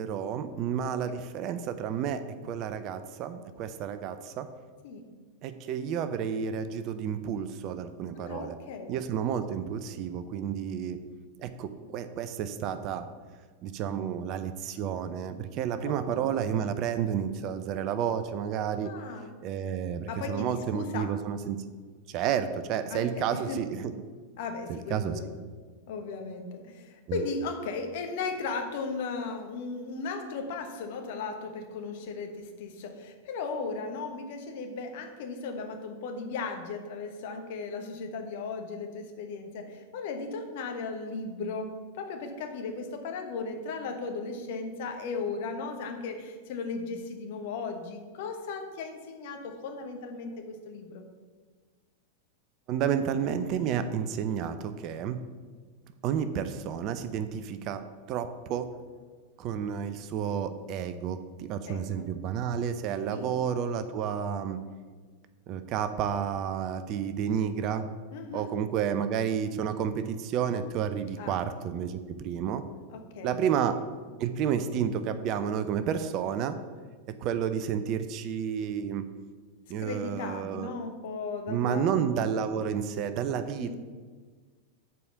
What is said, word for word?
Ma la differenza tra me e quella ragazza, e questa ragazza, sì, è che io avrei reagito d'impulso ad alcune parole. Ah, okay. Io sono molto impulsivo, quindi ecco, que- questa è stata, diciamo, la lezione, perché la prima parola io me la prendo, inizio ad alzare la voce magari, ah. eh, perché ah, sono molto emotivo, sono sensibile. Certo, cioè, se è il caso sì. Ah, beh, se è il caso sì. Ovviamente. Quindi, ok, e ne hai tratto un, un, un altro passo, no? Tra l'altro, per conoscere te stesso. Però ora, no, mi piacerebbe, anche visto che abbiamo fatto un po' di viaggi attraverso anche la società di oggi, le tue esperienze, vorrei ritornare al libro, proprio per capire questo paragone tra la tua adolescenza e ora, no? Se- Anche se lo leggessi di nuovo oggi, cosa ti ha insegnato fondamentalmente questo libro? Fondamentalmente mi ha insegnato che ogni persona si identifica troppo con il suo ego. Ti faccio un Ok, esempio banale: se al sì. lavoro la tua eh, capa ti denigra, o Mhm. comunque magari c'è una competizione e tu arrivi Ah, quarto invece che primo, ok. la prima, il primo istinto che abbiamo noi come persona è quello di sentirci, Screditati, eh, no? Un po' dal ma non lavoro. dal lavoro in sé, dalla vita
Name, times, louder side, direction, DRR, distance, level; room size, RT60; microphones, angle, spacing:
voice 1, 0.0-4.5 5.4-8.6 8.9-11.0 11.4-13.1 13.6-18.9 19.4-21.6 22.1-23.9 24.7-25.2 27.1-27.2 52.7-55.2 56.0-57.8 58.1-58.7 59.4-64.6 65.5-67.9 68.3-72.6 73.2-73.8 74.2-76.6 77.1-79.1 79.7-80.7 81.5-83.7, right 8 dB, 40° right, 10 dB, 0.5 m, -31 dB
voice 2, 8.1-8.9 15.8-16.4 18.8-19.3 20.1-21.1 22.9-23.6 24.4-25.3 25.9-51.0 61.7-62.1 63.1-63.3 68.1-68.5 71.2-71.4 72.9-73.4 79.8-82.0 83.6-83.7, left 4 dB, 50° left, 4 dB, 1.2 m, -36 dB
6.9 x 5.0 x 7.0 m, 1.5 s
figure-of-eight pair, 90°, 0 cm